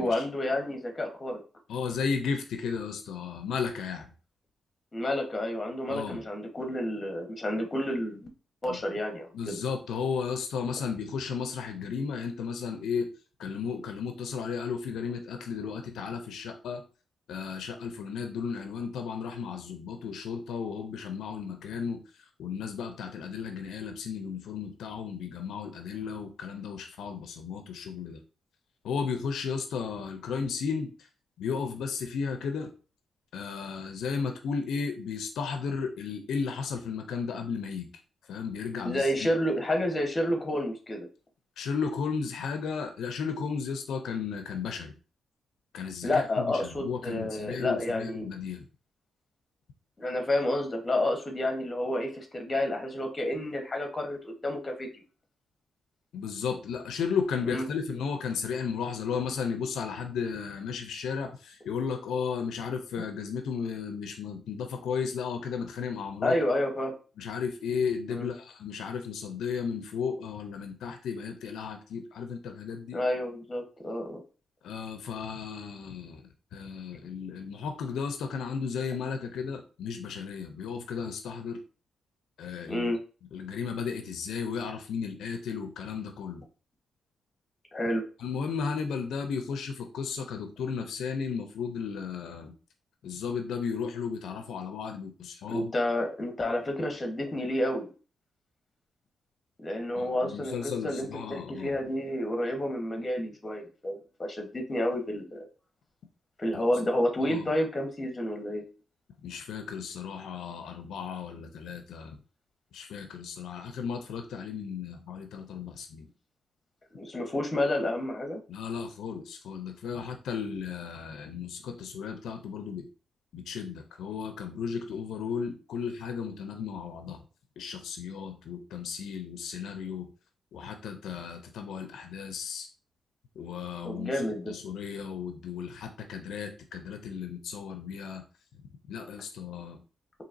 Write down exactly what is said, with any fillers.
وعنده يعني ذكاء خارق. اه زي جيفت كده يا اسطى، آه، ملكه يعني. ملكة، أيوة عنده ملكة مش اه عند كل ال... مش عند كل البشر يعني أو كده. بالظبط. هو يا اسطى مثلا بيخش مسرح الجريمه، يعني انت مثلا ايه، كلموه كلموه اتصلوا عليه قالوا في جريمه قتل دلوقتي، تعالى في الشقه، آه، شقه الفلانيه، ادوا له العنوان. طبعا راح مع الضباط والشرطه وهوب شمعوا المكان و... والناس بقى بتاعت الادله الجنائيه لابسين اليونيفورم بتاعهم بيجمعوا الادله والكلام ده وشفعوا البصمات والشغل ده. هو بيخش يا اسطى الكرايم سين، بيقف بس فيها كده، آه زي ما تقول ايه، بيستحضر ال- ايه اللي حصل في المكان ده قبل ما يجي، فاهم، بيرجع زي بالزمن. شيرلوك، حاجة زي شيرلوك هولمز كده. شيرلوك هولمز حاجه، لا شيرلوك هولمز يا اسطى كان كان بشري، كان الذكاء لا فيه بشري، هو أقصد كان آه، سباقي لا وسباق يعني بديهي. أنا فاهم قصدك، لا أقصد يعني اللي هو إيه، في استرجاع الأحداث اللي هو كأن الحاجة قررت قدامه كفيديو. بالظبط. لا شيرلوك كان أمم. بيختلف ان هو كان سريع الملاحظه، اللي هو مثلا يبص على حد ماشي في الشارع يقول لك اه مش عارف جزمته م- مش منضفه كويس، لا هو كده متخانق مع مراته، أيوه أيوه فاهم. مش عارف ايه أمم. الدبله مش عارف مصديه من فوق ولا من تحت، يبقى هي بتقلعها كتير، عارف انت الحاجات دي. أيوه بالظبط، أه آه. آه ف آه المحقق ده يا اسطى كان عنده زي ملكه كده مش بشريه، بيقف كده يستحضر آه ال- أمم. الجريمه بدأت ازاي ويعرف مين القاتل والكلام ده كله. حلو. المهم هانيبال ده بيخش في القصة كدكتور نفساني، المفروض ال- الضابط ده بيروح له، بيتعرفوا على بعض، بيبقوا صحاب. أنت أنت على فكرة شدتني ليه أوي، لأن هو أصلا المسلسل القصة اللي أنت الصراحة بتحكي فيها اه دي قريبة من مجالي شوية، ف- فشدتني أوي في ال... في الحوار ده. هو طويل اه طيب، كام سيزون ولا إيه؟ مش فاكر الصراحة، أربعة ولا ثلاثة، مش فاكر الصراحة، آخر ما اتفرجت عليه من حوالي تلات أربع سنين. بس مفهوش ملل أهم حاجة. لا لا خالص خالص، ده كفاية، حتى ال- الموسيقى التصويرية بتاعته برضو بت- بتشدك. هو كبروجكت اوفرول كل حاجة متناغمة مع بعضها، الشخصيات والتمثيل والسيناريو، وحتى ت- تتابع الأحداث و- طب والموسيقى جامد ده. التصويرية والد- وحتى كادرات الكادرات اللي متصور بيها. لا يا اسطى،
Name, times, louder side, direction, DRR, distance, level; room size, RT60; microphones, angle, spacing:
voice 1, 0.0-1.4 4.9-8.3 8.6-9.6 38.8-41.1 46.0-48.2 50.0-55.0 57.5-57.7 66.2-67.0 68.1-68.3 72.9-74.2 82.7-83.0 87.7-88.0 95.5-97.9 99.6-105.4 106.4-108.6 116.9-118.4 133.8-134.5, left 1 dB, 30° left, 4 dB, 1.0 m, -30 dB
voice 2, 1.7-4.1 5.9-6.2 8.7-8.8 9.3-13.1 13.4-16.8 17.3-28.2 28.8-31.1 31.4-32.7 33.3-37.9 38.3-39.1 41.6-44.9 45.7-48.6 56.1-66.4 67.2-73.0 74.6-76.2 76.5-81.6 82.4-82.9 83.3-86.5 88.2-92.5 93.0-95.7 100.0-101.8 106.5-106.6 107.2-107.5 109.2-112.2 112.7-116.1 118.5-122.9 123.3-127.2 127.6-130.1 130.5-132.7 133.4-138.2 138.9-139.8, left 6 dB, 85° left, 6 dB, 0.4 m, -34 dB
3.9 x 2.7 x 2.5 m, 0.36 s
cardioid pair, 90°, 0 cm